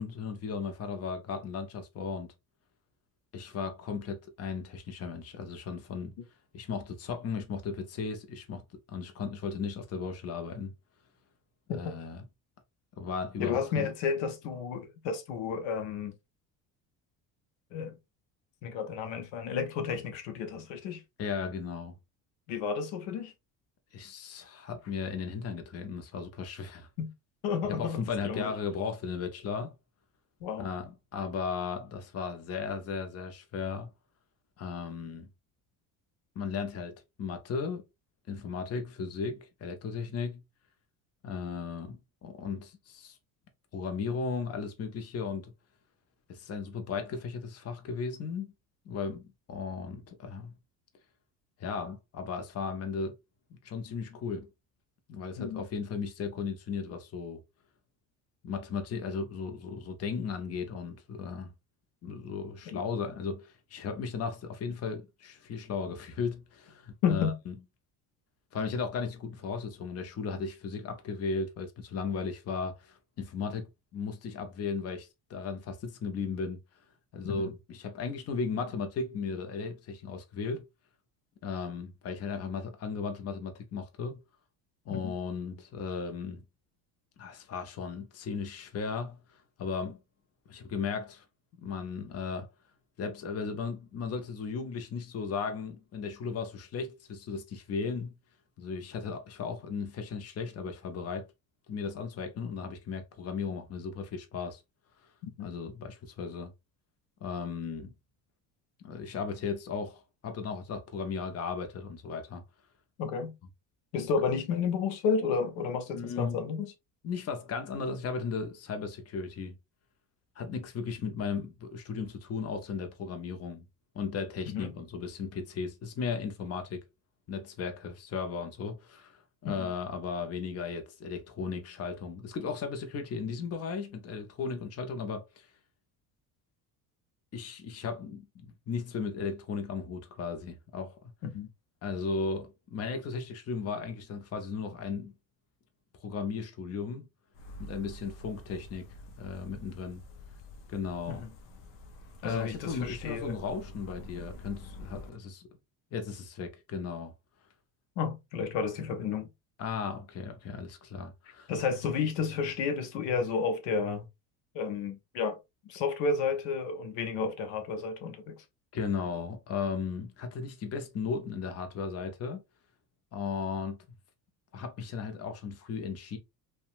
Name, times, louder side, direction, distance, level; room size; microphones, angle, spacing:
voice 1, 0.0-2.3 3.3-6.1 6.5-10.7 11.7-12.3 13.0-13.9 21.2-21.9 23.9-26.9 27.7-29.7 30.6-33.9 34.6-35.3 36.4-37.8 38.3-40.4 41.2-43.2 43.7-45.5 46.3-48.5 48.9-50.5 51.6-53.1 53.6-54.5 55.1-57.4 58.4-61.5 62.0-67.5 68.5-76.6 77.1-80.7 81.4-84.2 84.9-86.4 87.2-90.0 90.5-91.2 91.6-92.5 93.0-98.2 98.6-101.3 101.7-104.6 105.4-106.5 107.2-107.9 108.8-112.4 116.0-116.4 117.0-119.6 120.4-123.7 123.9-126.8 127.3-135.5 137.3-141.0 141.8-145.1 146.0-147.1 147.6-148.9 149.2-150.0 150.7-151.2 152.2-155.5 155.9-157.1 159.6-161.5 168.7-172.4 173.1-173.8 174.5-176.2, left 5 dB, 35° left, 0.6 m, -36 dB
voice 2, 13.4-16.1 17.7-17.9 18.6-21.0 22.5-23.3 27.0-27.1 27.4-28.5 30.4-30.7 55.4-55.6 62.7-62.8 67.0-67.3 77.2-77.4 84.9-85.1 105.2-105.5 113.0-113.3 113.9-116.7 124.5-124.7 129.4-129.7 141.2-141.5 147.5-147.6 151.1-151.3 152.2-153.4 154.1-154.3 158.0-159.3 161.5-164.1 164.5-165.4 165.7-168.3, left 5 dB, 75° left, 0.7 m, -32 dB
2.7 x 2.2 x 2.4 m
supercardioid pair, 90°, 44 cm